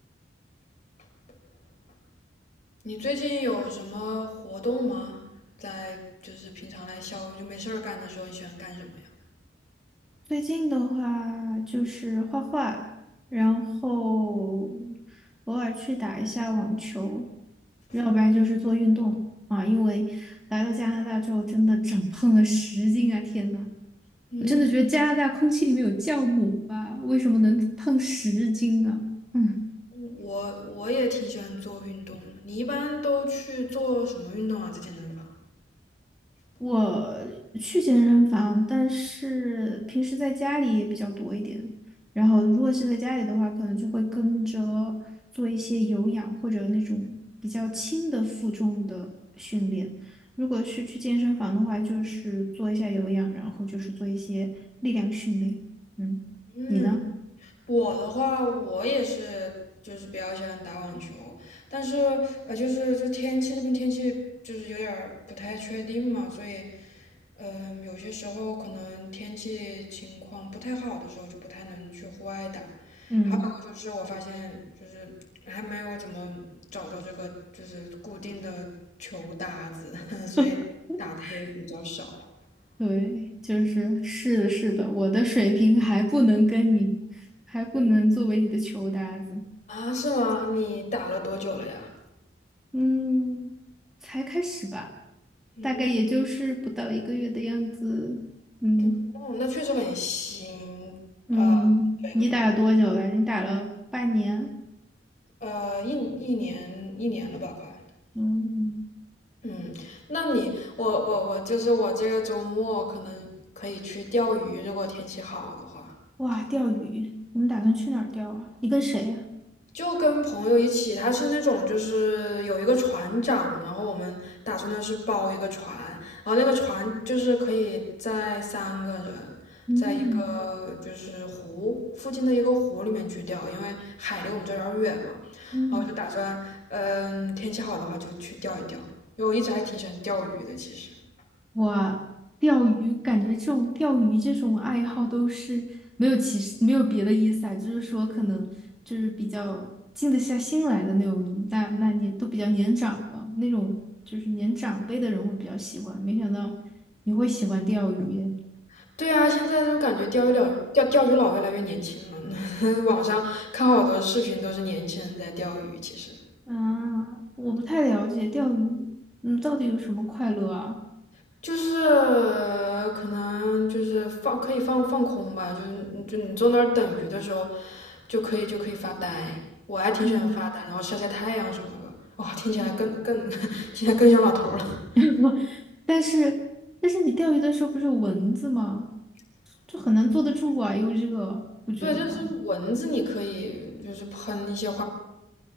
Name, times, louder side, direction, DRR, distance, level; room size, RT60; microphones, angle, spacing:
voice 1, 2.8-5.2 5.6-8.9 24.3-24.8 30.0-35.1 56.5-57.0 57.7-59.5 59.8-64.2 64.4-66.6 67.4-72.7 73.0-73.1 73.8-75.1 75.5-76.4 76.7-77.3 77.6-78.7 79.0-80.6 81.0-82.1 89.7-91.9 95.6-95.9 99.2-100.9 101.4-101.6 102.0-102.1 105.4-107.7 109.4-113.3 113.6-115.9 119.7-129.3 129.8-138.8 139.2-140.9 159.0-166.1 171.4-179.4 179.7-181.9 182.2-184.8 191.8-194.8, left 1 dB, 45° left, 2 dB, 5.9 m, -28 dB
voice 2, 10.3-12.9 13.3-15.0 15.5-17.3 17.9-19.2 19.5-23.7 24.4-29.1 29.3-29.6 36.6-41.7 42.2-45.0 45.3-49.1 49.4-49.9 50.4-54.5 54.8-55.6 56.0-56.2 56.7-57.0 73.1-73.5 80.4-80.5 80.9-81.5 82.8-87.0 87.5-89.4 92.7-93.6 94.0-94.9 95.6-98.2 98.6-99.0 101.3-104.5 108.2-108.8 116.2-119.2 129.7-130.4 135.5-136.0 141.5-142.0 142.4-145.7 146.0-148.5 148.9-149.7 150.0-153.8 154.1-156.6 157.1-158.4 166.5-168.9 169.2-170.8 180.0-180.4 182.6-182.7 185.0-185.6 185.9-186.4 186.8-188.8 189.7-192.3, equal, 5° right, 1 dB, 2.0 m, -25 dB
25.5 x 16.0 x 7.5 m, 0.87 s
head